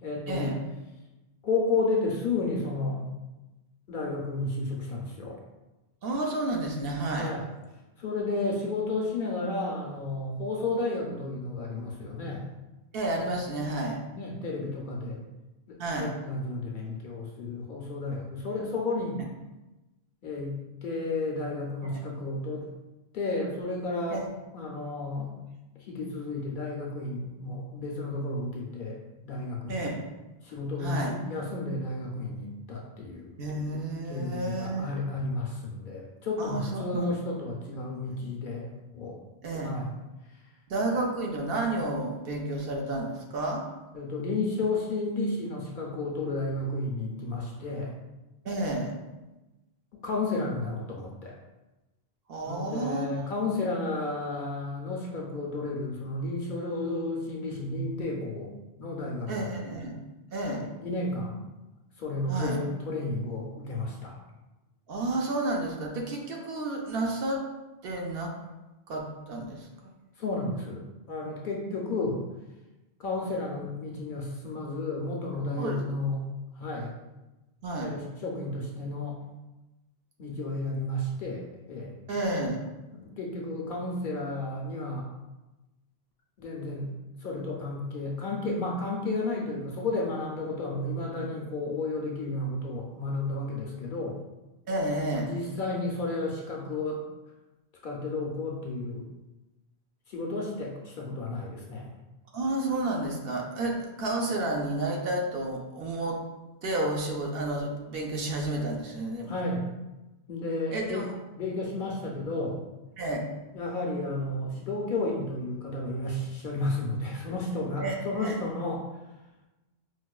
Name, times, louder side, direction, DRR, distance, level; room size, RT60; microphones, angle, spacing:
voice 1, 0.0-0.6 1.4-3.0 3.9-5.4 7.1-7.5 8.0-12.5 14.1-15.2 15.7-19.2 20.2-22.7 23.1-24.2 24.5-25.3 25.9-29.0 29.2-29.8 30.4-33.3 34.1-38.7 38.9-39.2 39.6-39.9 43.9-48.0 49.9-51.4 52.5-58.5 58.8-59.5 60.6-61.4 62.0-64.1 70.2-70.8 71.1-72.2 73.0-76.2 76.6-76.9 77.8-79.2 80.2-81.4 81.7-81.9 82.9-85.1 86.4-86.9 87.2-94.2 95.1-97.0 97.8-99.1 100.1-101.9 109.3-109.7 110.3-111.0 111.4-112.6 113.5-118.8, left 2 dB, 60° left, -2 dB, 0.6 m, -32 dB
voice 2, 6.0-7.3 12.9-14.0 15.8-16.1 21.8-22.0 24.1-24.2 29.7-30.1 30.8-31.1 33.4-35.0 36.4-37.1 38.1-38.3 39.4-39.8 40.7-43.6 48.4-48.9 52.3-53.3 59.3-60.0 60.3-60.6 62.3-62.6 64.9-67.4 67.8-68.3 68.9-69.7 75.6-75.8 77.6-77.9 82.1-82.6 94.7-95.3 102.3-106.2 106.6-109.4 110.7-111.1 113.0-113.3 117.8-117.9 118.2-118.3, right 2 dB, 65° right, 0 dB, 0.7 m, -31 dB
4.7 x 2.2 x 2.3 m, 1.0 s
omnidirectional pair, 1.1 m